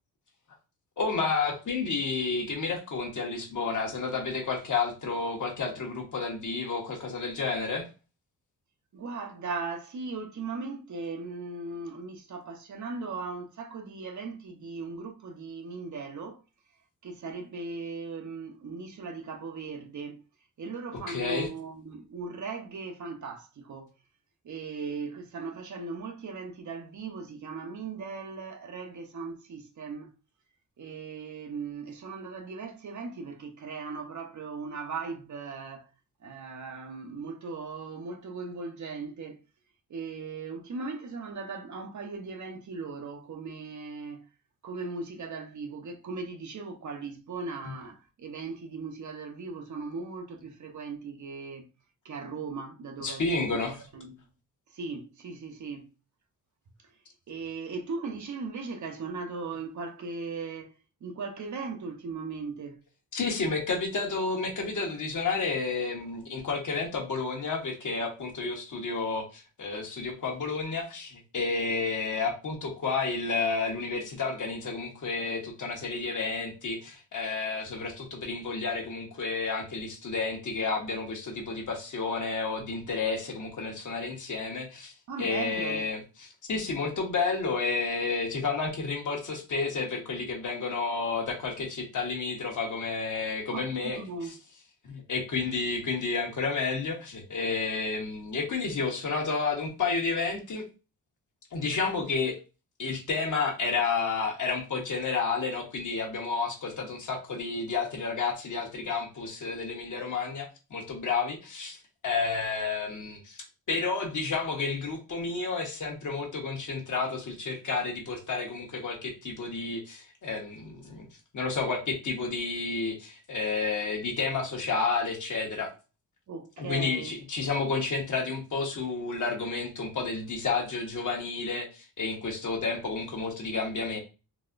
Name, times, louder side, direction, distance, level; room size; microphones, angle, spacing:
voice 1, 1.0-7.9 21.1-21.5 53.0-53.7 63.1-84.9 85.2-94.0 94.8-100.6 101.5-102.4 102.8-111.8 112.0-121.0 121.3-125.7 126.6-134.0, left 4 dB, 50° left, 1.1 m, -31 dB
voice 2, 8.9-16.4 17.0-20.2 20.6-23.9 24.4-30.2 30.8-35.9 36.2-39.4 39.9-44.3 44.6-51.7 52.0-54.2 54.7-55.9 56.8-56.9 57.3-62.8 85.1-85.9 93.5-94.4 126.3-127.2, right 4 dB, 50° right, 0.7 m, -38 dB
4.0 x 2.1 x 2.5 m
cardioid pair, 90°, 38 cm